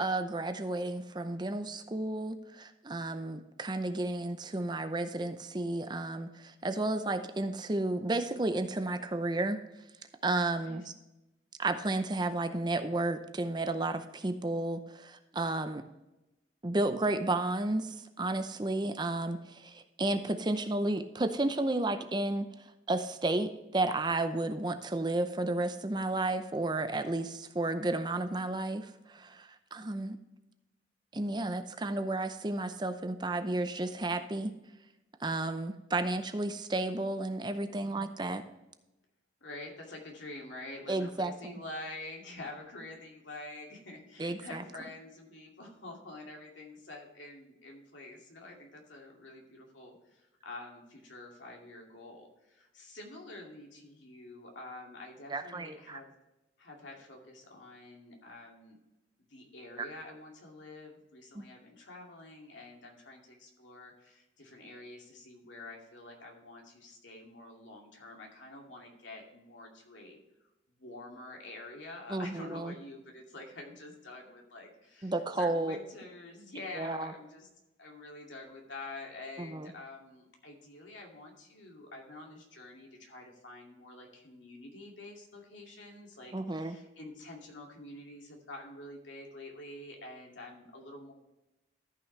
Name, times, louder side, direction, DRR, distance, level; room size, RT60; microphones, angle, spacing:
voice 1, 0.0-9.6 10.2-10.8 11.6-15.8 16.6-30.2 31.1-34.5 35.2-38.4 40.9-41.5 44.2-44.6 55.3-56.0 59.8-59.9 61.3-61.4 72.1-72.7 75.0-75.8 76.8-77.1 79.4-79.7 86.3-86.8, right 2 dB, 25° right, 8 dB, 0.6 m, -32 dB
voice 2, 39.4-56.1 56.6-58.8 59.3-70.2 70.8-77.5 77.8-91.1, left 2 dB, 85° left, 0 dB, 2.5 m, -47 dB
13.5 x 6.2 x 3.2 m, 0.95 s
head